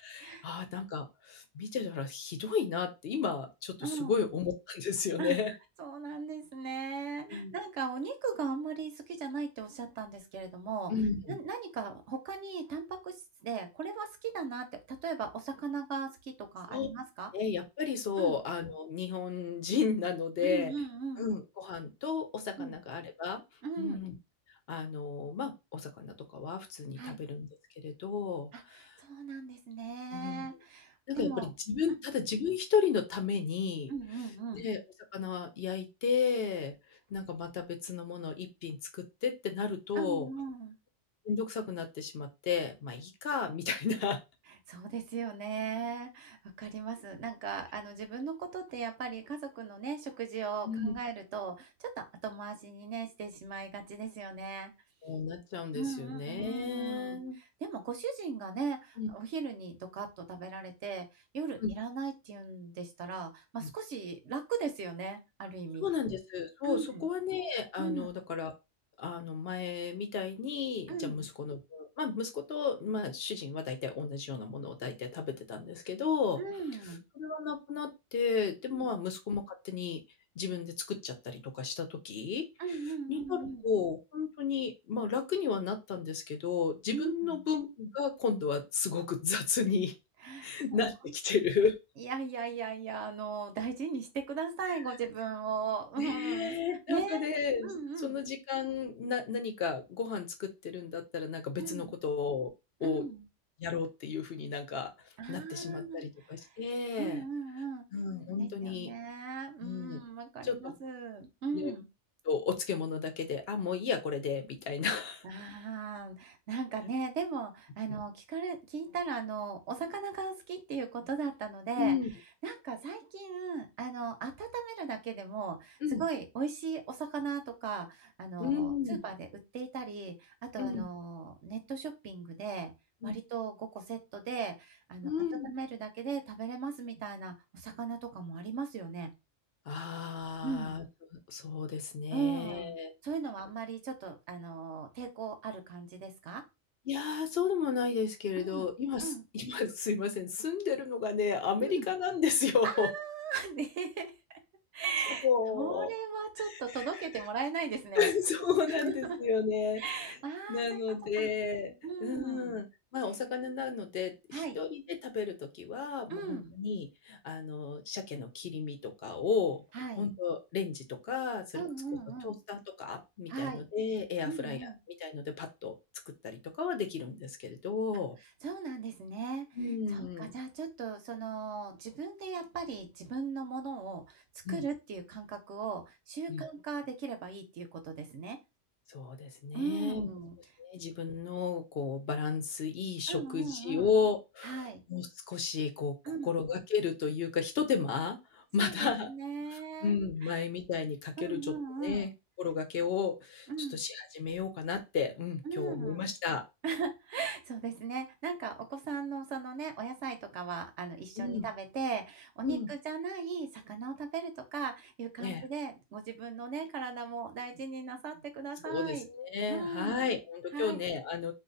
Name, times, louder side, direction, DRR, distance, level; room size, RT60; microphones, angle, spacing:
voice 1, 0.0-5.5 7.3-7.5 10.9-11.4 16.7-16.9 17.3-20.7 21.2-23.4 23.8-24.1 24.7-27.5 27.8-28.9 30.1-30.6 31.1-33.9 34.5-34.8 35.1-36.7 37.1-40.3 41.2-44.2 50.6-50.9 55.0-57.3 59.0-59.1 61.6-61.7 63.6-63.7 65.8-68.5 69.0-76.4 77.2-80.0 80.4-82.5 83.1-83.4 83.6-89.9 90.4-91.7 96.0-102.5 102.8-103.1 103.6-104.9 105.3-107.2 107.9-108.9 109.6-110.0 110.4-110.7 111.5-111.7 112.3-115.3 117.9-118.0 121.8-122.1 125.8-126.0 128.4-129.0 130.6-130.8 133.0-133.2 135.0-135.5 139.7-140.8 141.3-142.9 146.9-152.9 155.2-155.9 156.7-157.1 157.9-160.2 160.5-161.7 162.0-162.7 162.9-169.6 170.0-171.6 172.2-174.7 175.0-175.7 176.2-178.2 179.6-180.3 184.5-184.6 186.3-186.4 188.9-190.1 190.6-195.9 196.2-199.1 199.8-202.1 202.4-206.4 211.2-211.5 212.4-212.7 215.2-215.4 218.6-221.3, left 6 dB, 60° left, 7 dB, 0.8 m, -33 dB
voice 2, 3.8-4.2 5.2-10.9 11.3-17.3 18.2-18.4 20.4-21.3 22.6-22.8 23.6-24.1 27.0-27.2 28.5-31.5 33.9-34.6 40.0-40.8 44.7-54.7 55.7-57.2 57.6-65.9 66.6-67.1 67.8-68.1 70.9-71.3 76.4-77.0 78.7-78.9 82.6-83.7 86.9-87.4 90.2-90.8 92.0-96.5 96.9-97.2 97.6-98.2 101.6-101.9 102.8-103.3 105.2-106.5 107.0-107.8 108.3-111.9 115.2-122.0 122.4-129.3 129.5-132.7 133.0-139.1 140.4-140.8 142.1-142.7 143.0-146.4 148.4-148.7 149.0-149.2 151.6-151.9 152.6-154.1 154.7-158.1 158.7-159.2 159.8-161.3 161.8-162.6 164.3-164.6 166.1-166.5 169.7-170.1 171.5-172.3 173.3-173.7 174.2-174.8 178.4-179.5 179.9-184.2 184.5-188.4 189.5-190.4 193.1-194.0 194.4-194.8 196.0-196.3 198.6-200.0 200.2-200.4 201.2-202.1 203.5-203.8 205.4-206.1 206.6-219.1 219.5-220.2 220.5-220.8, right 5 dB, 80° right, 7 dB, 1.0 m, -38 dB
2.6 x 2.4 x 3.8 m, 0.24 s
omnidirectional pair, 1.2 m